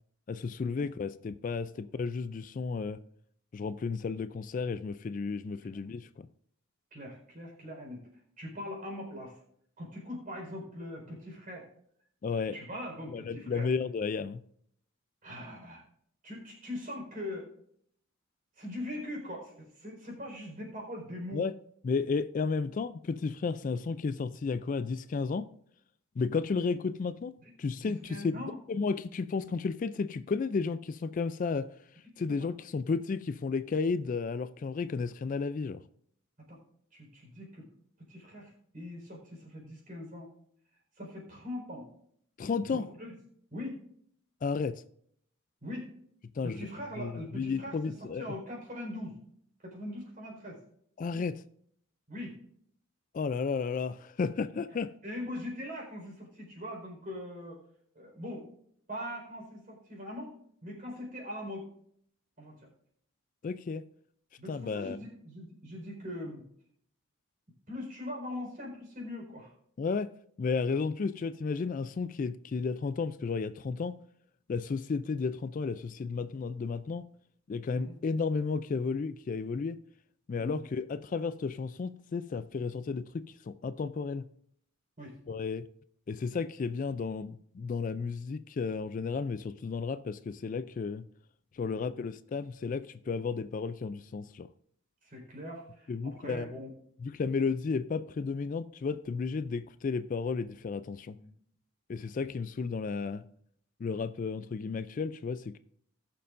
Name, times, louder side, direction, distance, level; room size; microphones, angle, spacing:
voice 1, 0.3-3.0 3.5-6.3 12.2-12.6 13.1-14.4 21.3-21.5 21.8-25.5 26.2-27.3 27.6-28.3 28.7-31.7 32.2-35.8 42.4-42.9 44.4-44.8 46.3-46.7 47.0-48.4 51.0-51.4 53.1-54.9 63.4-63.8 64.5-65.0 69.8-70.1 70.4-74.0 74.5-77.0 77.5-79.8 80.3-84.3 85.3-85.7 86.1-91.0 91.5-94.5 95.9-96.5 97.0-101.2 101.9-103.3 103.8-105.6, left 4 dB, 40° left, 0.3 m, -33 dB
voice 2, 6.9-8.1 8.4-9.4 9.8-11.7 12.3-13.7 15.2-15.8 16.2-17.5 18.6-21.5 27.8-28.6 32.3-32.5 36.5-36.6 36.9-37.7 38.1-40.3 41.0-41.9 42.7-43.1 43.5-43.8 45.6-45.9 46.4-49.2 49.6-50.6 52.1-52.4 55.0-57.6 57.9-58.5 58.9-60.3 60.6-61.7 62.4-62.7 64.4-66.4 67.7-69.5 77.7-77.9 80.4-80.6 85.0-85.2 95.0-96.7 101.2-101.3, left 1 dB, 40° right, 4.4 m, -41 dB
20.0 x 6.7 x 2.5 m
head